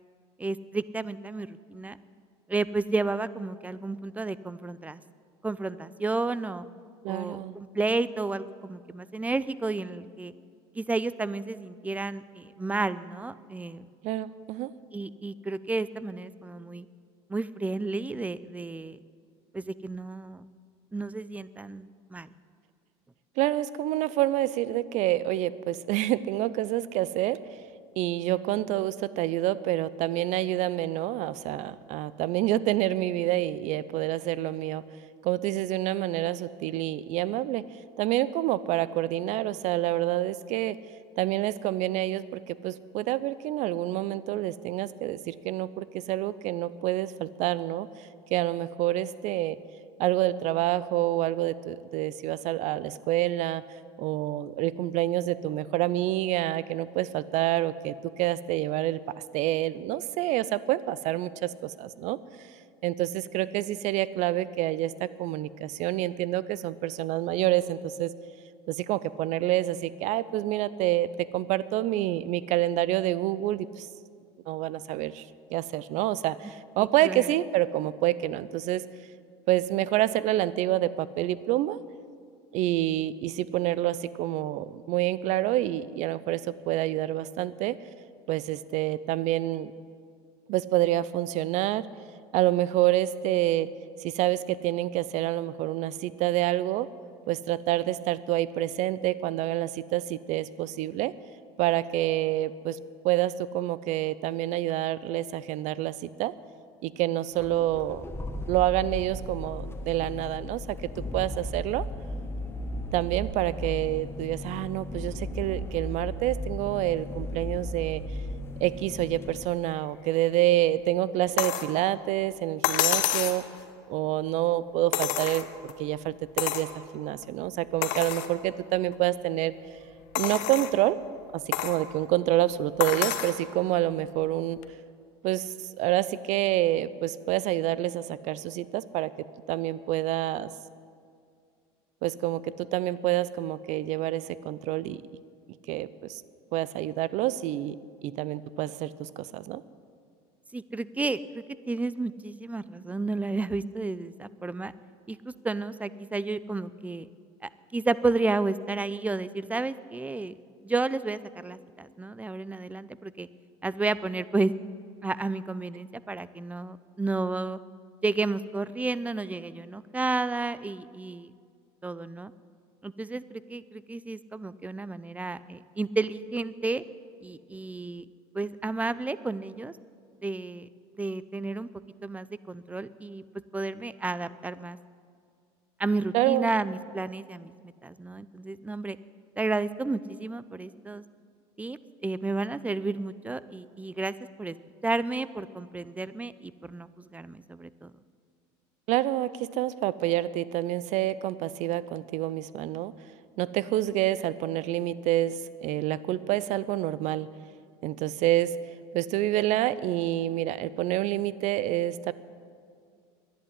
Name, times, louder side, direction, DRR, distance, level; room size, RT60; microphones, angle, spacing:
voice 1, 0.4-2.0 2.5-5.0 5.4-6.7 7.1-10.3 10.8-13.8 14.9-16.9 17.3-19.0 19.5-20.5 20.9-22.3 76.8-77.3 150.5-154.7 155.1-157.1 157.4-160.4 160.6-163.3 163.6-164.5 165.0-167.6 168.0-171.3 171.8-172.3 172.8-176.8 177.2-178.0 178.3-179.7 180.2-180.7 181.0-181.7 182.0-183.2 183.5-184.8 185.8-187.5 187.8-189.0 189.4-191.0 191.6-194.6 194.8-197.9, right 3 dB, 10° right, 16 dB, 0.5 m, -31 dB
voice 2, 7.0-7.6 14.0-14.7 23.4-27.4 28.0-34.8 35.2-37.6 38.0-40.8 41.2-49.6 50.0-53.6 54.0-59.0 59.3-62.2 62.8-68.1 68.7-73.9 74.5-78.8 79.5-81.8 82.5-87.8 88.3-89.7 90.5-91.9 92.3-93.7 94.0-96.9 97.3-101.1 101.6-102.8 103.0-106.3 106.8-108.0 108.5-111.9 112.9-118.0 118.6-123.4 123.9-129.5 130.2-131.0 131.3-134.6 135.2-139.1 139.5-140.5 142.0-145.0 145.7-146.2 146.5-147.8 148.0-149.6 186.1-186.5 198.9-202.9 203.4-207.3 207.8-208.6 208.9-212.1, right 15 dB, 60° right, 18 dB, 0.6 m, -27 dB
sound 1, 107.4-119.5, left 1 dB, 15° left, 1.2 m, -36 dB
sound 2, 121.4-121.7 122.6-123.4 124.9-125.7 126.4-126.7 127.2-127.3 127.8-128.3 128.9-129.0 130.2-130.8 131.5-131.8 132.8-133.4 134.6-134.7, left 13 dB, 65° left, 1.0 m, -28 dB
11.5 x 11.0 x 9.8 m, 2.2 s
supercardioid pair, 90°, 14 cm